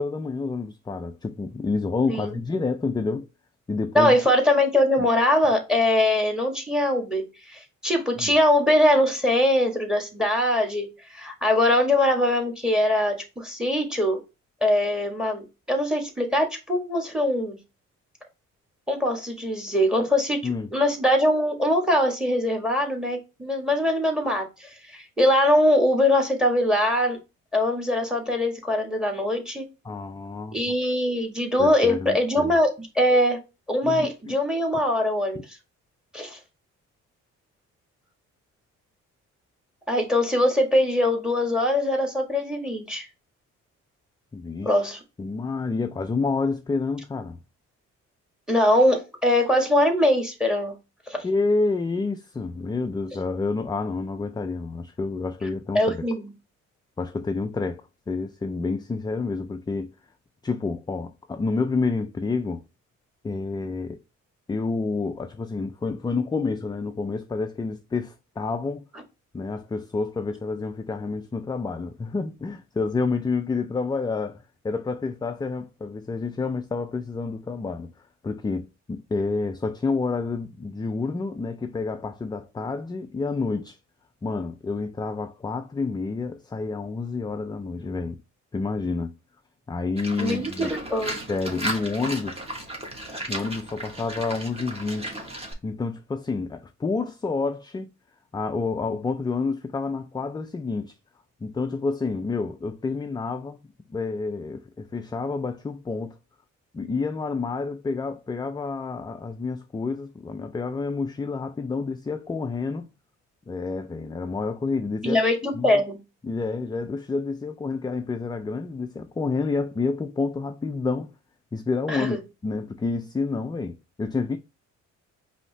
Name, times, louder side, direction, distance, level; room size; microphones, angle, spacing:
voice 1, 0.0-3.3 3.7-4.2 8.2-8.3 20.4-20.7 29.8-30.7 31.6-32.6 33.8-34.4 44.3-44.8 45.2-47.4 51.2-56.1 57.0-59.9 60.4-62.6 63.2-64.0 64.5-68.8 69.3-77.9 78.2-83.8 84.2-88.2 88.5-89.1 89.7-90.7 91.3-92.3 93.3-95.2 95.6-97.9 98.3-100.9 101.4-103.6 103.9-106.2 106.7-112.9 113.5-115.2 115.5-115.8 116.2-121.1 121.5-124.4, left 4 dB, 15° left, 0.3 m, -29 dB
voice 2, 3.9-14.2 14.6-17.6 18.9-27.2 27.5-29.6 30.5-33.4 33.7-35.6 36.1-36.4 39.9-43.1 44.6-45.0 48.5-50.7 51.1-51.2 55.7-56.3 90.2-91.2 115.0-116.0 121.9-122.2, left 1 dB, ahead, 1.5 m, -22 dB
Livestock farm animals working animals, 90.0-95.5, right 1 dB, 20° right, 1.4 m, -35 dB
5.1 x 2.9 x 3.3 m
cardioid pair, 90°, 30 cm